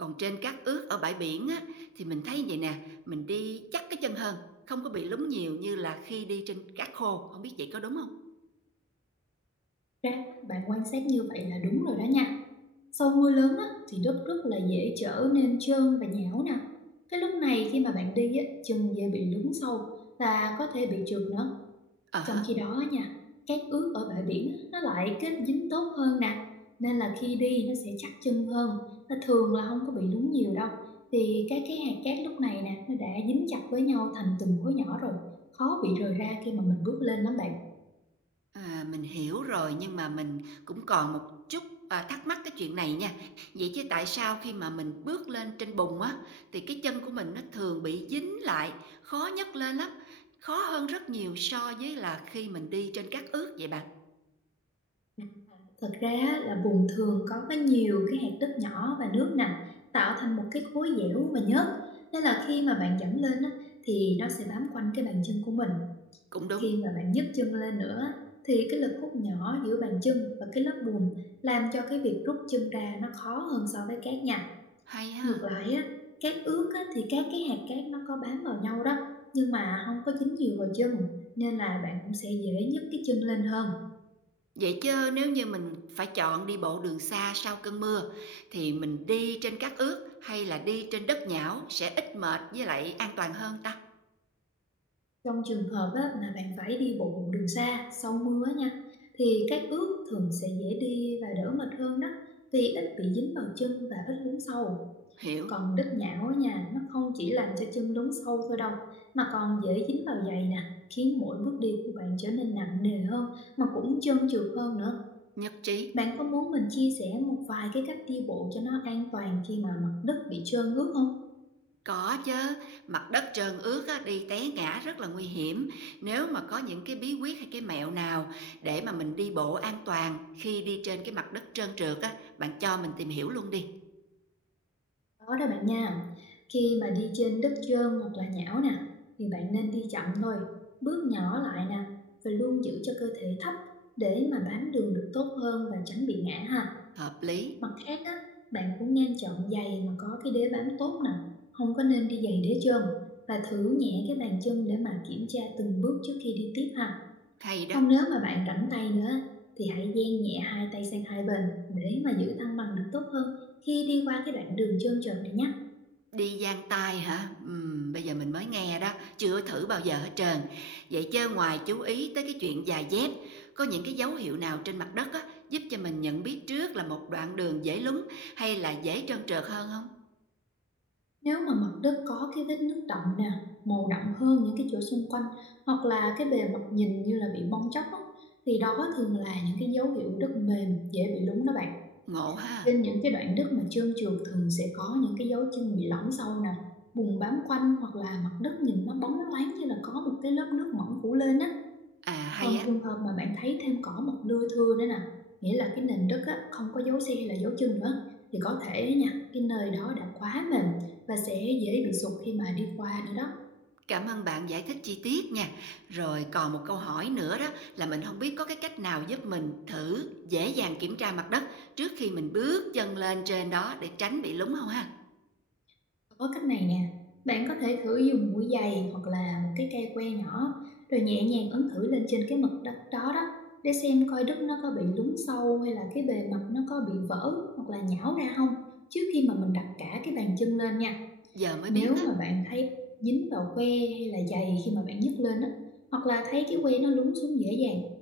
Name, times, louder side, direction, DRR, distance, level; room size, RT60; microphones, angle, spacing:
voice 1, 0.0-4.4 4.7-8.1 22.1-22.5 38.5-41.2 41.5-41.6 41.9-53.8 66.3-66.7 74.9-75.4 84.6-93.8 105.2-105.5 115.4-115.9 121.9-133.6 147.0-147.5 157.4-157.8 166.1-179.9 192.1-192.7 202.0-202.7 213.9-224.9 241.3-242.1, right 5 dB, 55° right, 12 dB, 0.5 m, -33 dB
voice 2, 10.0-12.3 12.9-16.6 17.1-19.8 20.2-21.5 22.2-23.1 23.5-26.4 26.8-28.8 29.1-30.7 31.1-35.2 35.6-37.6 55.2-59.5 59.9-61.7 62.1-63.5 63.8-65.8 66.6-68.1 68.4-71.1 71.4-74.4 75.2-75.9 76.2-79.0 79.3-81.1 81.4-83.7 95.2-98.7 99.1-102.1 102.5-104.8 105.5-108.8 109.1-110.6 110.9-115.0 115.9-121.1 135.2-138.8 139.2-140.4 140.8-141.8 142.2-143.5 144.0-146.7 147.6-148.2 148.5-151.2 151.5-152.9 153.3-156.9 157.7-159.2 159.6-163.3 163.7-165.5 181.2-183.4 183.6-188.0 188.5-191.7 192.6-196.6 196.9-201.5 202.4-205.0 205.4-208.0 208.3-210.7 211.1-213.3 226.2-226.9 227.2-230.5 230.9-233.3 233.6-238.6 238.9-240.9 241.7-242.6 243.0-245.5 245.9-247.8, left 1 dB, 30° left, 4 dB, 0.9 m, -29 dB
8.5 x 5.0 x 4.9 m, 0.99 s
head